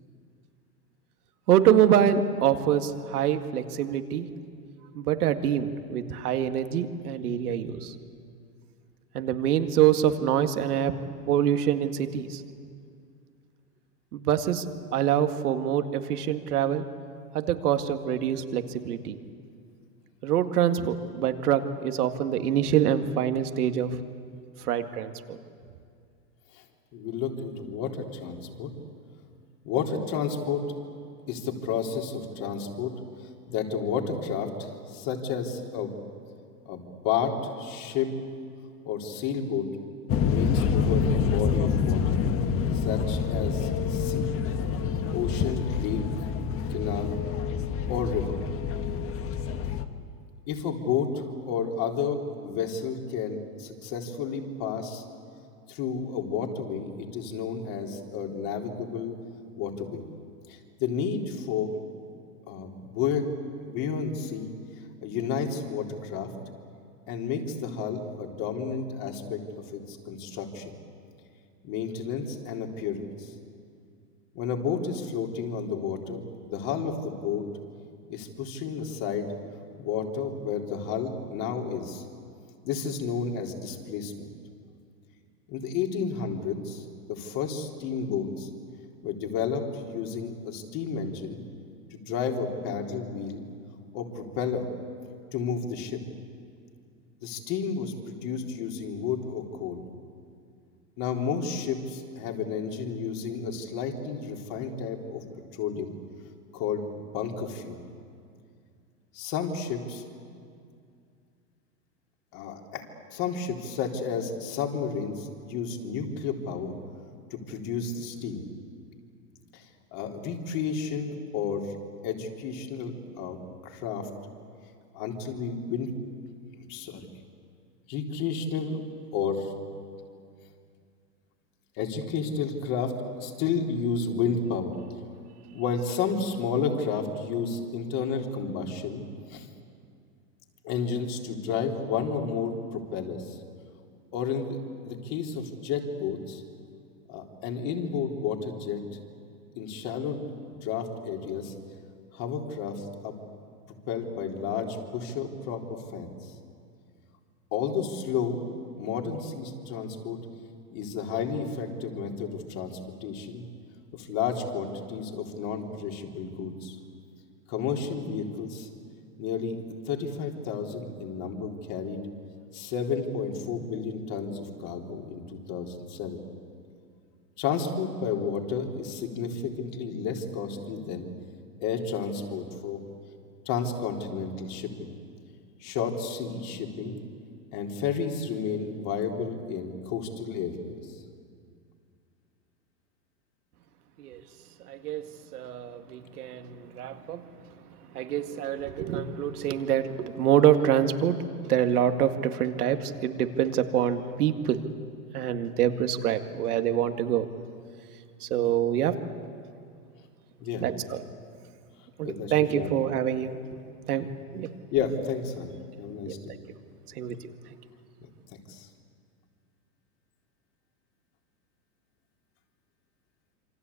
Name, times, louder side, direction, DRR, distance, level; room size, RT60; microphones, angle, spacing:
voice 1, 1.5-4.3 5.0-7.9 9.1-10.9 11.3-12.4 14.1-14.7 14.9-16.8 17.3-19.2 20.2-23.9 24.6-25.4 194.0-194.2 194.7-197.2 197.9-204.6 205.1-207.3 208.2-209.0 210.6-211.0 212.0-213.3 213.9-214.5 216.0-216.4 217.0-217.2, right 10 dB, 70° right, 7 dB, 2.1 m, -25 dB
voice 2, 26.9-28.7 29.6-30.6 31.3-32.9 33.5-35.9 36.7-38.1 38.8-39.7 40.2-42.2 42.7-44.3 45.1-46.1 46.7-47.2 47.9-48.4 50.5-55.0 55.7-59.2 59.6-60.0 60.5-61.7 62.5-63.3 63.7-64.5 65.0-66.3 67.1-70.7 71.6-73.4 74.3-77.5 78.1-79.3 79.8-82.1 82.6-84.3 85.5-88.5 89.0-91.4 91.9-93.4 93.9-94.6 95.3-96.0 97.2-99.8 101.0-105.2 105.5-106.0 106.5-106.8 107.1-107.8 109.1-110.0 112.3-112.8 113.1-116.8 117.3-118.4 119.5-119.7 119.9-121.7 122.0-124.1 124.9-125.9 126.7-127.1 127.9-128.8 129.1-129.5 131.8-134.7 135.5-139.0 139.3-139.5 140.6-143.4 144.1-144.6 144.8-146.4 147.1-148.8 149.6-150.2 150.5-151.5 152.1-153.1 153.9-156.3 157.5-160.2 160.7-163.5 163.9-166.8 167.5-168.7 169.2-172.0 172.5-176.2 177.4-181.1 181.6-182.8 183.5-184.9 185.6-187.0 187.5-191.0 210.4-210.6 212.0-212.7 214.7-216.3 218.5-218.7, left 6 dB, 45° left, 2 dB, 3.9 m, -31 dB
sound 1, 40.1-49.9, left 6 dB, 30° left, 1.5 m, -27 dB
27.5 x 25.0 x 8.5 m, 2.3 s
hypercardioid pair, 115°, 47 cm